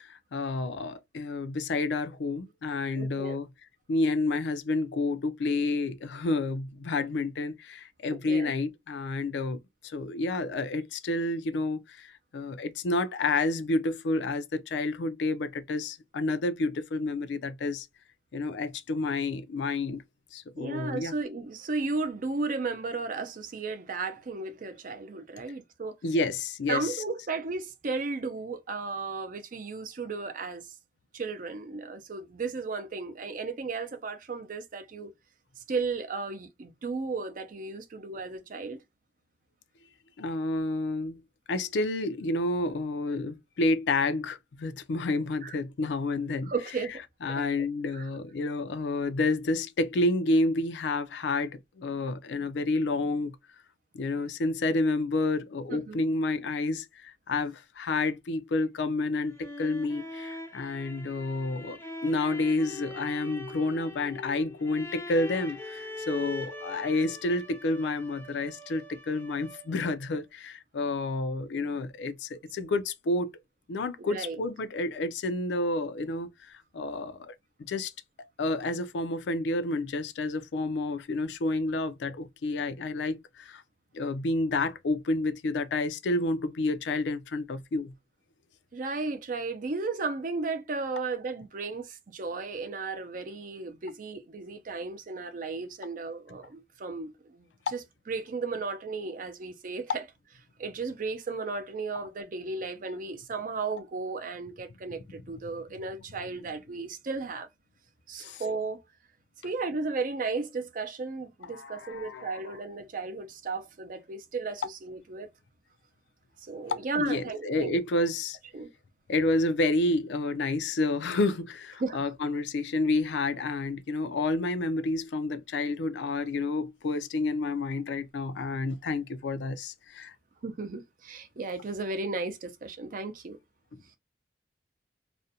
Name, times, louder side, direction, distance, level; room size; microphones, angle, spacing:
voice 1, 0.0-3.5 3.9-17.9 18.3-20.0 20.3-21.1 26.0-26.9 40.2-41.2 41.5-46.5 47.2-53.4 53.9-73.4 73.7-77.3 77.6-77.9 78.4-83.6 83.9-87.9 108.2-108.4 111.5-112.6 116.7-118.4 119.1-130.1, left 2 dB, 75° left, 0.4 m, -30 dB
voice 2, 2.9-3.4 8.1-8.5 20.6-26.0 26.7-30.8 31.1-35.1 35.7-38.8 45.4-45.5 46.5-47.0 47.3-47.4 47.9-48.1 55.7-56.0 74.0-74.4 88.7-97.8 98.1-100.0 100.6-107.5 108.1-108.8 109.4-115.3 116.4-117.7 118.5-118.7 121.8-122.1 130.4-133.4, right 4 dB, 50° right, 0.5 m, -34 dB
sound 1, 59.0-69.9, left 1 dB, 15° left, 0.4 m, -42 dB
2.5 x 2.1 x 2.6 m
head